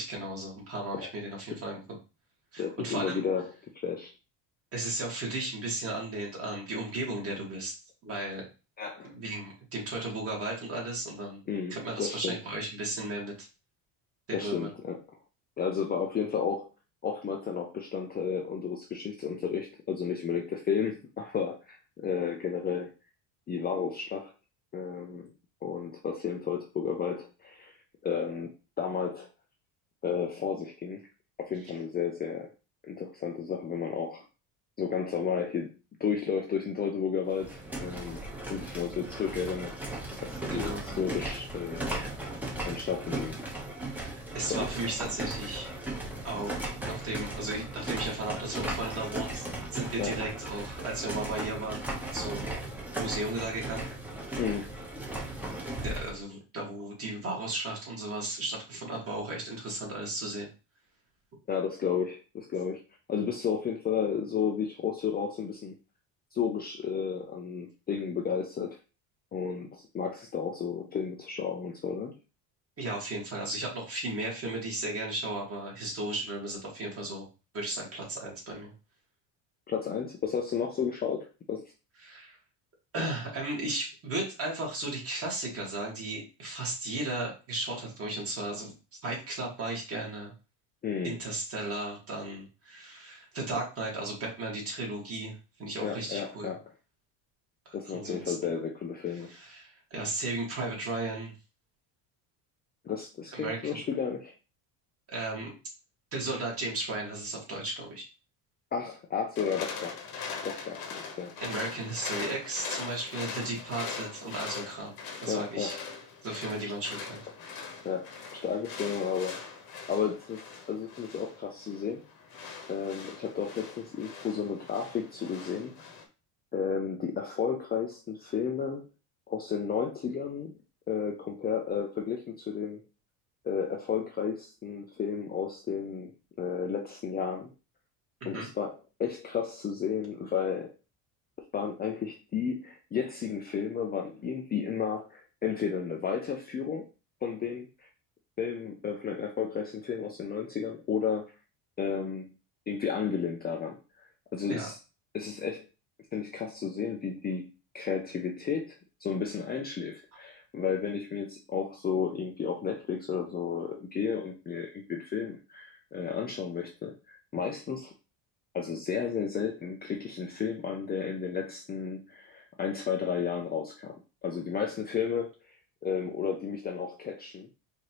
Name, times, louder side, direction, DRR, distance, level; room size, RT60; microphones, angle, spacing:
voice 1, 0.0-1.8 2.5-3.2 4.7-7.8 8.0-8.5 9.1-11.4 11.7-13.3 14.3-14.7 40.5-40.8 43.9-45.7 46.2-49.5 49.7-51.8 52.1-52.5 53.0-53.9 55.8-60.5 72.8-77.3 77.5-78.7 82.0-82.4 82.9-88.7 89.0-90.3 91.0-96.5 97.7-98.4 99.3-101.3 103.3-103.8 105.1-105.5 106.1-108.1 111.4-114.9 115.2-115.8 116.2-117.2 138.2-138.5 154.5-154.7, right 2 dB, 30° right, -2 dB, 2.0 m, -35 dB
voice 2, 2.6-3.5 3.8-4.1 8.8-9.1 11.5-12.4 14.3-15.0 15.6-16.7 17.0-22.9 23.5-24.3 24.7-25.3 25.6-27.8 28.0-29.3 30.0-31.0 31.4-32.5 32.8-34.2 34.8-35.7 36.0-38.2 38.5-39.7 40.2-42.1 42.7-43.4 44.5-44.8 50.0-50.2 54.4-54.7 61.5-62.8 63.1-65.8 66.3-68.8 69.3-72.2 79.7-81.7 90.8-91.2 95.8-96.6 97.7-99.3 102.8-104.3 108.7-110.0 110.4-111.4 115.3-115.7 116.6-116.7 117.8-119.4 119.9-122.0 122.7-125.9 126.5-128.9 129.3-130.5 130.9-132.8 133.4-136.1 136.4-137.5 138.2-140.7 141.5-146.9 147.2-147.9 148.4-151.2 151.8-152.2 152.7-154.1 154.3-154.8 155.1-155.7 156.1-167.9 168.5-173.9 174.2-175.6 175.8-177.5, left 7 dB, 25° left, 2 dB, 0.5 m, -32 dB
sound 1, 37.3-56.2, right 1 dB, 5° right, 0.9 m, -37 dB
sound 2, 109.4-126.0, left 5 dB, 55° left, 1.1 m, -42 dB
4.8 x 2.8 x 3.0 m, 0.31 s
cardioid pair, 130°, 43 cm